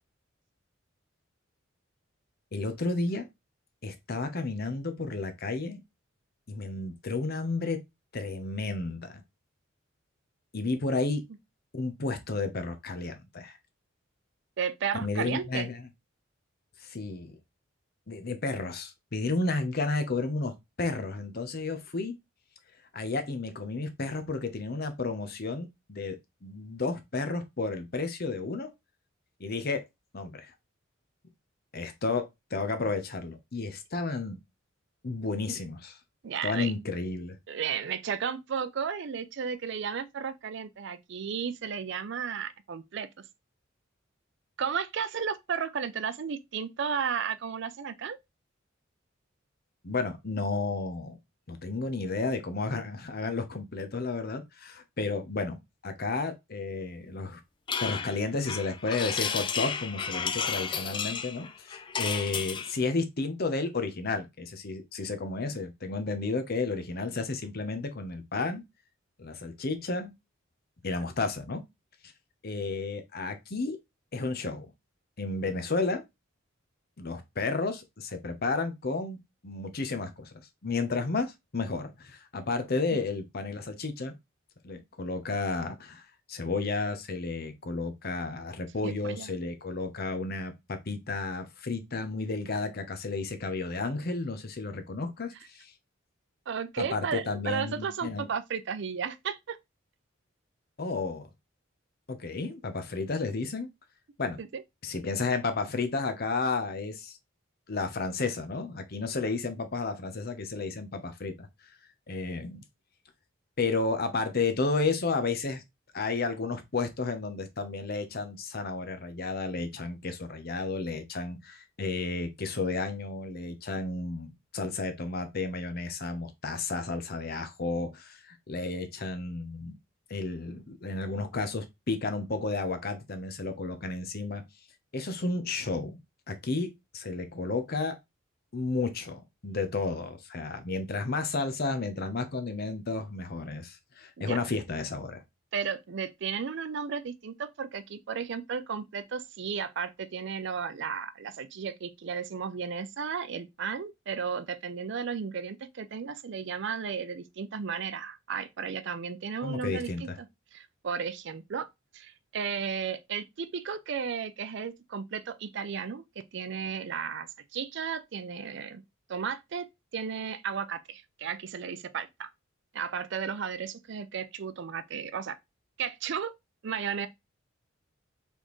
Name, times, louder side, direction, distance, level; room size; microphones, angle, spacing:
voice 1, 2.5-3.3 3.8-5.8 6.5-7.8 8.1-9.2 10.5-11.2 11.7-13.6 15.0-15.8 16.8-17.4 18.1-22.2 22.9-26.2 26.4-28.7 29.4-29.8 30.1-30.5 31.7-32.2 32.5-34.4 35.0-36.0 36.4-37.4 49.8-51.2 51.5-55.6 55.8-57.4 57.8-68.6 69.2-70.1 70.8-71.6 72.4-73.8 74.1-74.7 75.2-76.0 77.0-79.2 79.4-80.3 80.6-84.1 84.6-86.0 86.3-95.7 96.8-98.3 100.8-101.3 102.1-103.7 104.2-104.4 104.8-107.2 107.7-111.5 112.1-112.6 113.6-115.6 115.9-129.8 130.1-134.4 134.9-136.0 136.3-136.7 136.9-138.0 138.5-145.2 159.4-160.2, left 3 dB, 50° left, 0.8 m, -32 dB
voice 2, 14.6-15.7 36.2-36.7 37.5-43.1 44.6-48.2 82.9-83.0 88.8-89.3 96.5-99.6 104.4-104.6 144.2-144.4 145.5-160.3 160.5-161.7 161.9-166.0 166.3-168.8 169.1-172.3 172.7-175.4 175.8-176.3 176.6-177.1, right 6 dB, 60° right, 0.5 m, -34 dB
sound 1, 57.7-62.8, left 6 dB, 25° left, 0.4 m, -32 dB
4.3 x 3.5 x 3.1 m
head